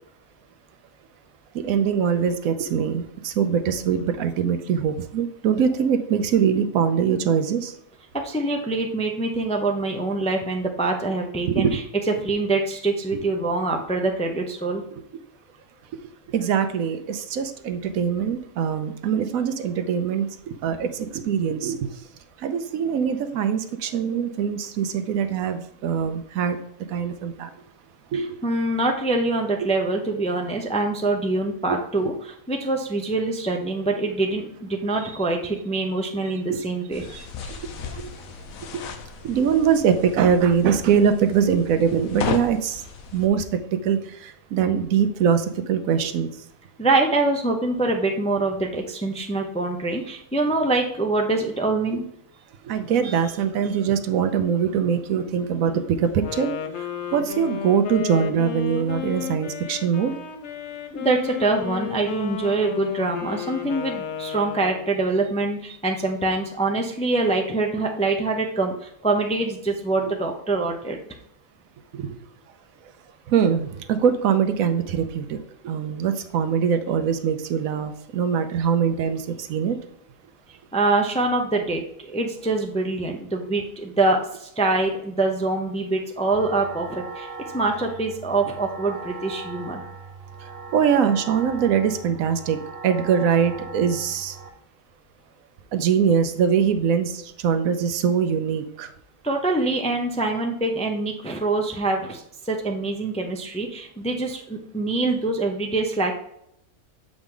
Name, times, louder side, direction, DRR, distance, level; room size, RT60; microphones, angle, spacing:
voice 1, 1.5-7.7 11.5-11.8 13.1-13.2 16.3-22.0 22.4-26.6 26.9-27.5 28.1-28.3 35.0-35.2 36.5-36.6 37.1-38.1 38.7-38.8 39.2-42.8 43.1-46.3 52.6-56.5 57.1-60.1 70.0-70.1 71.9-72.2 73.3-79.8 90.4-92.6 92.8-94.4 95.7-98.9, right 7 dB, 80° right, 9 dB, 1.1 m, -23 dB
voice 2, 8.2-11.8 12.2-14.8 28.1-37.0 46.8-52.1 60.9-71.0 80.7-87.3 87.5-89.8 99.2-106.1, right 2 dB, 10° left, 2 dB, 0.4 m, -24 dB
sound 1, 36.9-43.3, left 6 dB, 80° left, 1.1 m, -35 dB
Wind instrument woodwind instrument, 56.1-65.1, left 7 dB, 60° left, 1.0 m, -33 dB
sound 2, 86.3-94.5, right 4 dB, 55° right, 0.9 m, -39 dB
7.1 x 5.1 x 3.7 m, 0.75 s
omnidirectional pair, 1.4 m